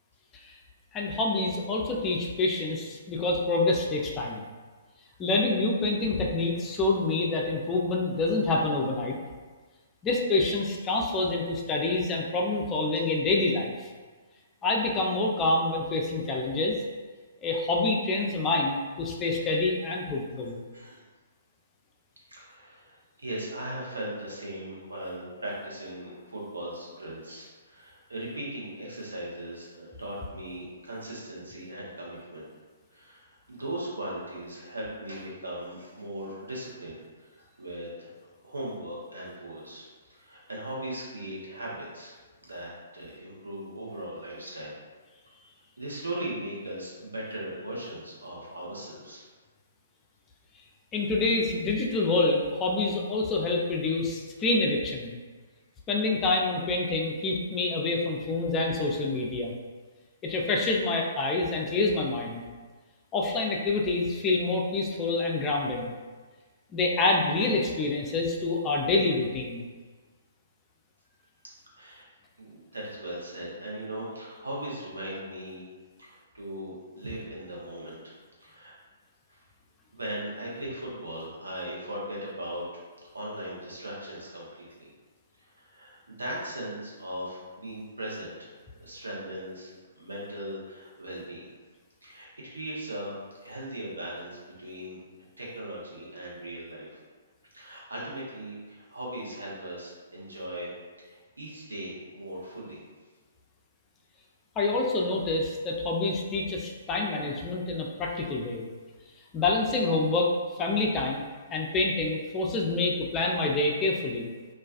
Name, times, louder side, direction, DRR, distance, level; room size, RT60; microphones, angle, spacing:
voice 1, 0.9-4.4 5.2-9.1 10.0-13.9 14.6-16.8 17.4-20.6 50.9-55.1 55.9-59.5 60.2-62.4 63.1-65.9 66.7-69.6 104.6-108.6 109.3-110.3 110.6-111.2 111.5-114.3, left 2 dB, 20° left, -1 dB, 0.3 m, -27 dB
voice 2, 20.7-21.0 22.3-32.5 32.9-38.1 38.4-39.8 40.1-42.1 42.4-44.8 45.8-49.3 71.8-72.1 72.4-75.6 76.0-78.7 79.3-79.4 79.9-82.7 83.1-84.9 85.4-88.5 88.8-91.5 92.0-93.1 93.4-95.0 95.4-97.0 97.5-100.7 101.0-102.8, right 1 dB, 85° right, -5 dB, 0.7 m, -38 dB
2.3 x 2.2 x 2.3 m, 1.4 s
figure-of-eight pair, 125°, 0 cm